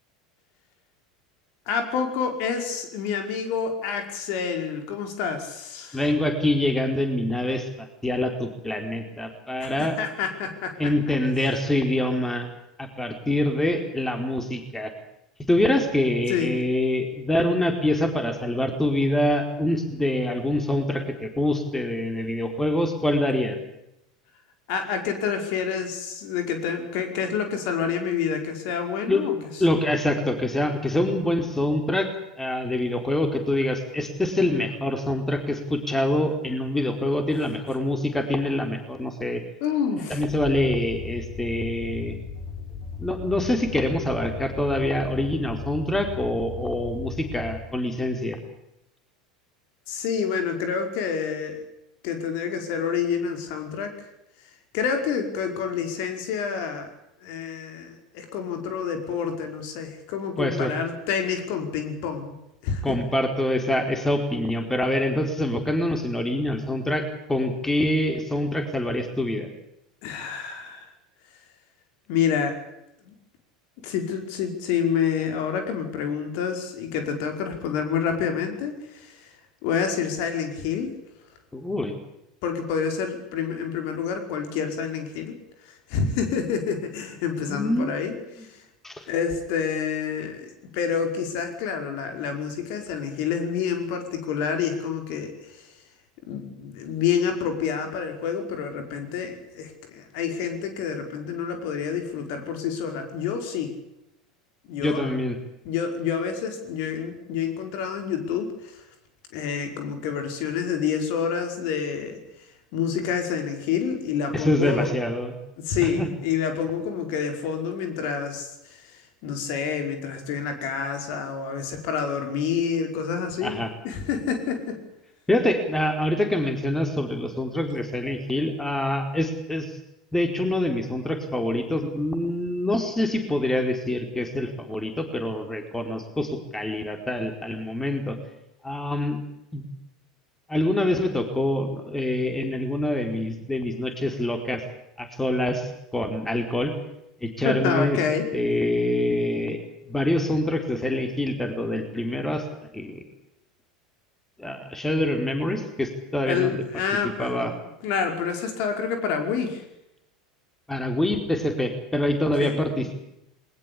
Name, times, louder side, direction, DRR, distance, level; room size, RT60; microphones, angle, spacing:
voice 1, 1.7-6.0 9.6-10.7 16.3-16.5 24.7-29.4 39.6-40.2 49.9-51.6 52.0-54.1 54.7-56.9 57.2-62.3 62.6-63.0 70.0-70.9 72.1-72.6 73.0-73.1 73.8-79.3 79.6-80.9 82.4-85.3 85.7-88.6 89.1-95.7 96.3-103.7 104.7-105.1 105.6-108.8 109.3-112.2 112.7-114.9 115.6-123.6 123.8-124.8 147.4-148.3 156.3-157.5 157.8-159.6 162.4-162.9, left 7 dB, 55° left, 5 dB, 5.2 m, -28 dB
voice 2, 5.9-10.0 10.8-12.5 12.8-14.9 15.5-23.6 29.1-29.2 29.6-32.1 32.4-39.4 40.1-42.2 43.0-48.4 60.4-60.7 62.8-69.5 81.5-81.9 87.5-87.9 88.8-88.9 104.8-105.4 114.3-115.3 115.8-116.1 123.4-123.7 125.3-129.7 130.1-138.2 138.6-139.2 139.5-139.6 140.5-144.6 145.0-146.7 147.2-148.0 148.3-152.4 152.7-153.0 154.4-156.6 157.2-157.5 160.7-162.9, left 1 dB, 10° left, 5 dB, 4.4 m, -25 dB
sound 1, 40.3-47.6, left 5 dB, 40° left, 7.0 m, -37 dB
21.5 x 20.0 x 8.6 m, 0.84 s
hypercardioid pair, 80°, 4 cm